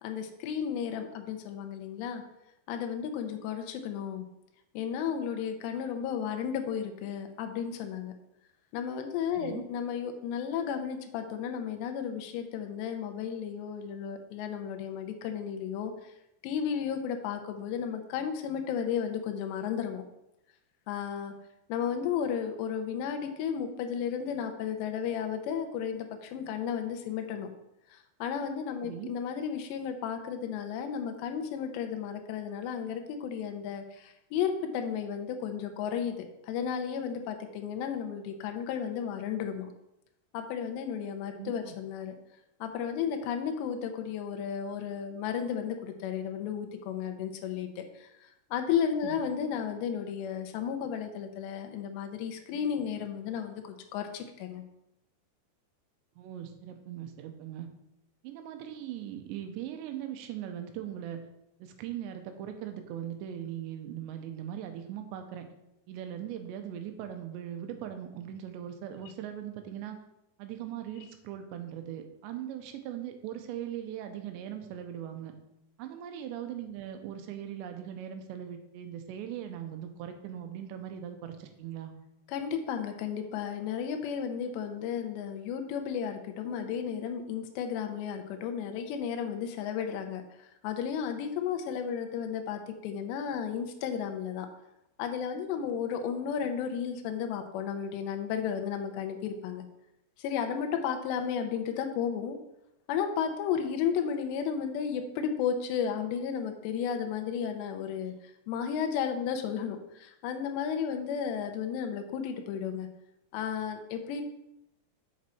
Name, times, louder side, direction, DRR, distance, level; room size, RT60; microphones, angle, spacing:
voice 1, 0.0-2.2 2.7-4.2 4.7-8.1 8.7-16.1 16.4-20.0 20.9-21.3 21.7-27.5 27.9-36.2 36.5-39.7 40.3-42.2 42.6-53.6 53.9-54.6 82.3-94.5 95.0-99.6 100.2-102.4 102.9-112.9 113.3-114.2, left 7 dB, 85° left, 6 dB, 3.0 m, -33 dB
voice 2, 41.3-41.8 49.0-49.2 56.2-57.7 58.2-61.2 61.6-65.5 65.9-70.0 70.4-75.3 75.8-81.9, right 10 dB, 90° right, 6 dB, 3.1 m, -40 dB
7.3 x 6.2 x 4.4 m, 0.84 s
omnidirectional pair, 4.9 m